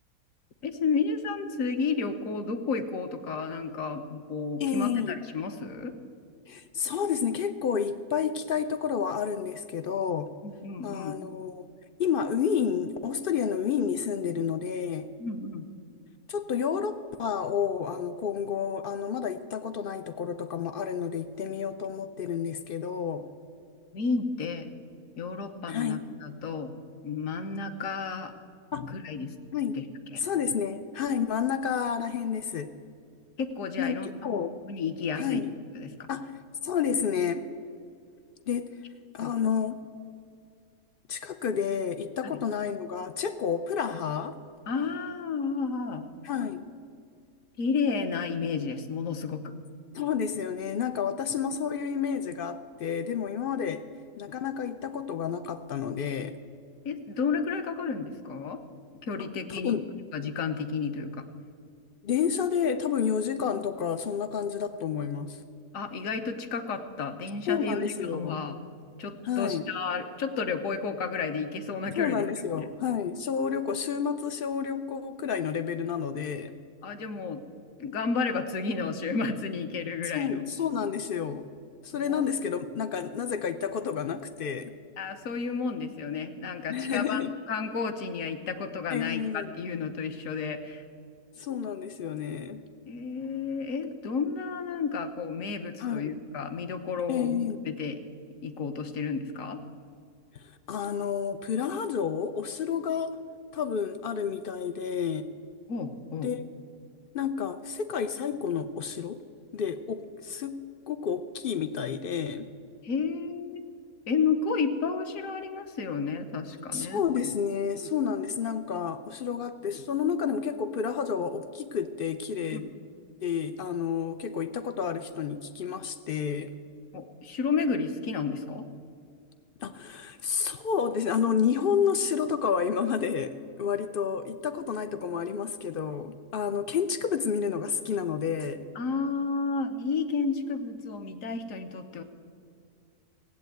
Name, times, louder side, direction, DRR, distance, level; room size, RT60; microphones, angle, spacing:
voice 1, 0.6-5.9 10.4-11.1 15.2-15.7 23.9-24.7 25.2-26.7 27.0-28.3 28.9-29.3 29.7-29.9 30.1-30.2 33.4-35.4 35.7-35.9 39.2-39.3 42.2-42.4 44.7-46.1 47.6-49.5 56.8-58.6 59.1-59.8 60.1-61.2 65.7-68.6 69.0-72.3 72.6-72.7 76.8-77.4 77.8-80.4 81.9-82.2 85.0-87.2 87.5-90.8 92.9-98.0 98.4-99.6 105.7-106.3 112.8-113.6 114.1-117.0 122.5-122.7 126.9-128.6 138.7-142.0, left 5 dB, 60° left, 8 dB, 1.4 m, -32 dB
voice 2, 4.6-5.2 6.5-10.3 10.8-11.7 12.0-15.1 16.3-23.3 25.7-26.0 28.7-28.9 29.5-29.8 30.2-32.7 33.8-34.6 35.2-35.5 36.1-37.5 38.5-38.8 39.1-39.8 41.1-44.4 46.2-46.7 49.9-53.9 54.2-56.3 59.5-60.0 62.0-65.4 67.5-68.4 69.2-69.6 72.0-76.5 80.1-81.5 81.8-84.7 86.7-87.3 88.9-89.5 91.4-92.6 95.8-96.1 97.1-97.6 100.7-103.2 103.5-105.3 106.2-106.4 107.1-109.2 109.5-112.5 116.7-122.7 123.2-126.5 129.6-138.7, left 7 dB, 85° left, 11 dB, 0.4 m, -30 dB
16.5 x 8.3 x 9.1 m, 2.3 s
omnidirectional pair, 1.7 m